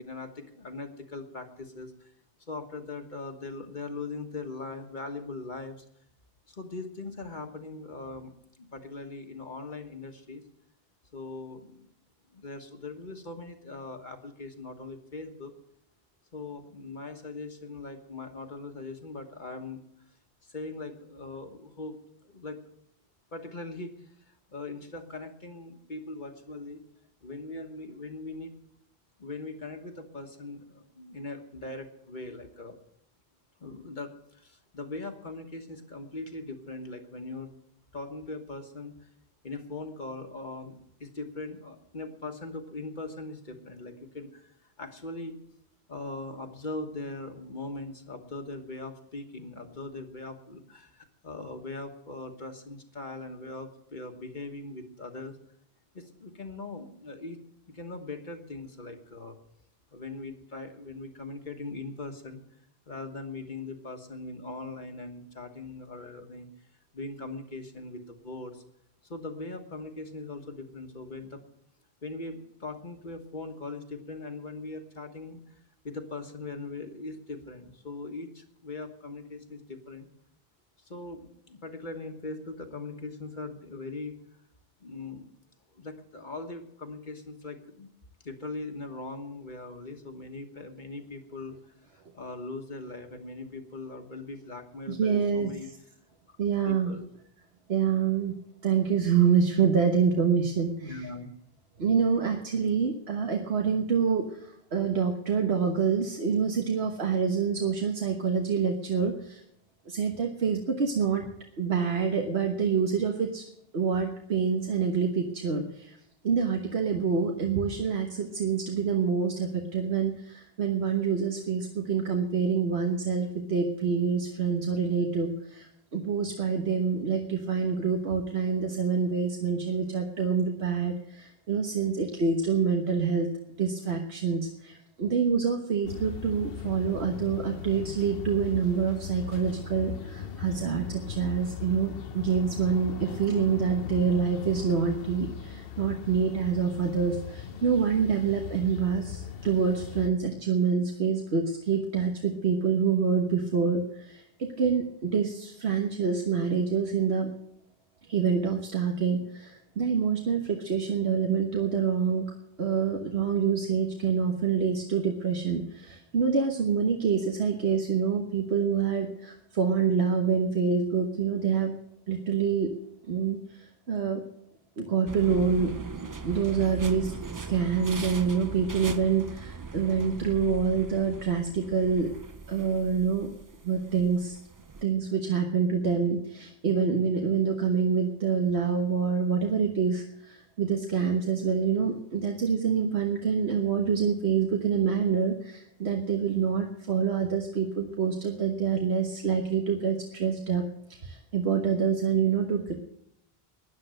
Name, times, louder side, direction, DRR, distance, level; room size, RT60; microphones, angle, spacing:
voice 1, 0.0-2.1 2.5-5.7 6.5-10.4 11.1-11.9 12.3-15.5 16.3-19.8 20.4-22.0 22.2-22.6 23.3-23.9 24.3-26.8 27.2-28.5 29.2-32.8 33.6-37.5 37.9-39.1 39.4-45.4 45.9-55.4 55.9-57.4 57.7-59.4 59.9-62.4 62.9-66.5 66.9-68.6 69.1-71.4 72.0-80.1 80.8-84.1 84.8-85.3 85.7-87.9 88.2-95.7 96.6-97.1 100.9-101.3, left 3 dB, 50° left, 5 dB, 1.6 m, -40 dB
voice 2, 94.9-95.5 96.4-96.9 97.7-98.3 98.6-101.1 101.8-109.4 109.9-111.3 111.6-113.5 113.7-116.0 116.2-133.3 133.6-157.3 158.1-162.3 162.6-171.7 172.1-172.7 173.1-174.2 174.8-182.1 182.5-183.3 183.6-184.3 184.8-200.6 200.9-202.7, right 6 dB, 80° right, 2 dB, 1.5 m, -26 dB
sound 1, 135.8-150.1, left 7 dB, 65° left, 1.0 m, -39 dB
sound 2, 175.1-184.8, right 5 dB, 30° right, 0.4 m, -40 dB
12.5 x 10.0 x 7.7 m, 0.72 s
omnidirectional pair, 1.0 m